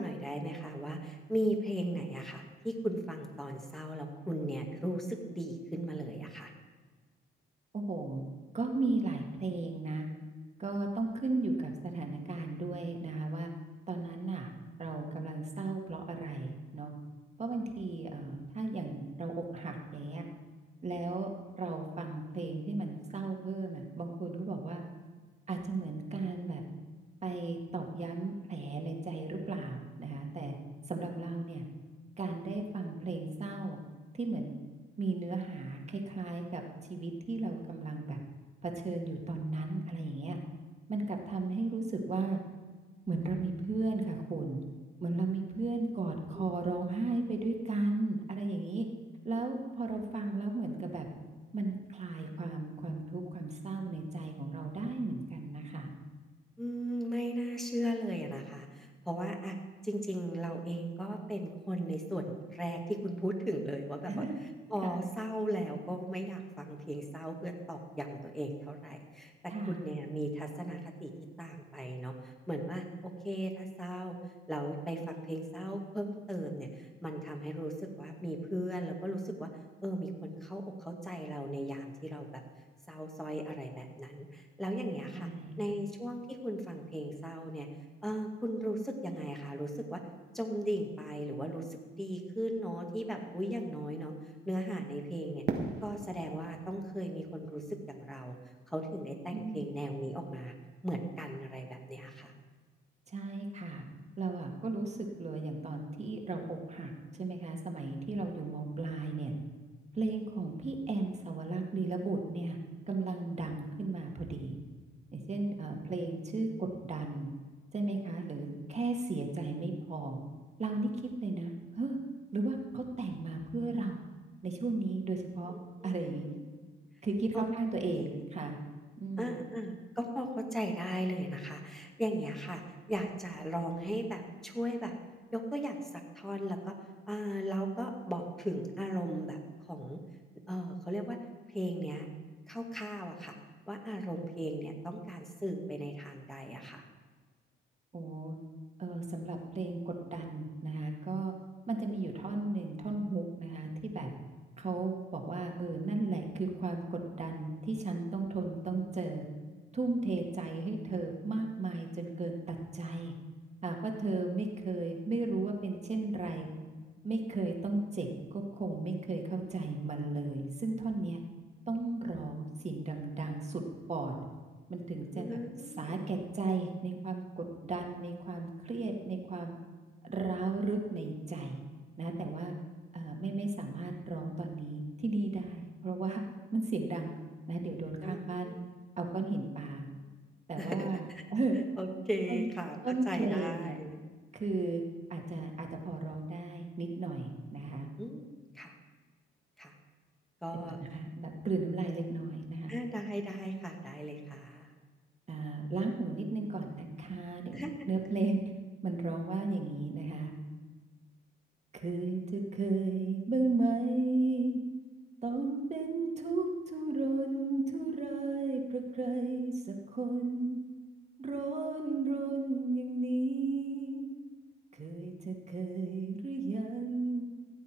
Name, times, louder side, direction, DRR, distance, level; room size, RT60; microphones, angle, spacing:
voice 1, 0.0-6.5 46.4-46.5 56.6-59.6 59.8-64.2 64.7-71.1 71.4-74.2 74.5-79.5 79.8-82.4 82.9-85.3 85.6-87.7 88.0-90.0 90.3-91.7 91.9-94.1 94.5-95.4 95.8-98.4 98.7-100.5 100.8-102.3 115.5-115.8 125.8-126.4 127.3-127.5 127.9-128.2 129.2-132.6 132.9-134.9 135.3-135.8 136.2-136.7 137.1-139.4 139.7-140.0 140.5-141.2 141.5-142.1 142.5-143.3 143.7-146.9 175.0-175.9 188.0-188.6 190.6-190.9 191.1-191.2 191.8-193.9 198.0-198.3 198.6-198.7 199.6-199.7 200.4-200.8 202.7-204.7 207.5-207.7, right 1 dB, ahead, 2 dB, 2.0 m, -37 dB
voice 2, 7.7-8.2 8.5-10.1 10.6-13.5 13.9-14.5 14.8-16.9 17.4-20.2 20.8-21.3 21.6-24.8 25.5-26.6 27.2-30.6 30.9-31.6 32.2-33.8 34.1-34.5 35.0-36.6 36.9-38.2 38.6-40.4 40.9-42.4 43.1-44.6 45.0-48.9 49.2-51.1 51.5-55.9 64.1-64.4 64.8-65.0 69.5-69.8 85.1-85.5 99.3-99.7 103.1-103.8 104.2-106.9 107.2-109.3 109.9-112.6 112.9-114.6 115.1-117.3 117.7-120.2 120.6-122.0 122.3-124.0 124.4-125.5 125.8-126.3 127.0-128.6 129.0-129.4 147.9-148.3 148.8-151.3 151.7-154.1 154.6-159.2 159.7-163.1 163.6-166.5 167.0-171.2 171.7-173.6 173.9-174.1 174.7-175.3 175.8-179.5 180.0-181.6 182.0-182.5 182.9-186.2 186.5-187.1 187.5-188.5 189.0-189.8 190.5-191.6 192.3-192.5 192.8-193.8 194.3-194.8 195.1-197.9 200.8-202.8 205.3-207.6 207.9-208.4 208.8-210.3 211.7-214.6 215.2-220.6 221.2-224.1 224.7-227.3, right 3 dB, 35° right, 2 dB, 2.0 m, -35 dB
Fireworks, 95.4-98.5, right 5 dB, 55° right, 1.5 m, -39 dB
15.0 x 8.1 x 4.6 m, 1.4 s
cardioid pair, 90°, 20 cm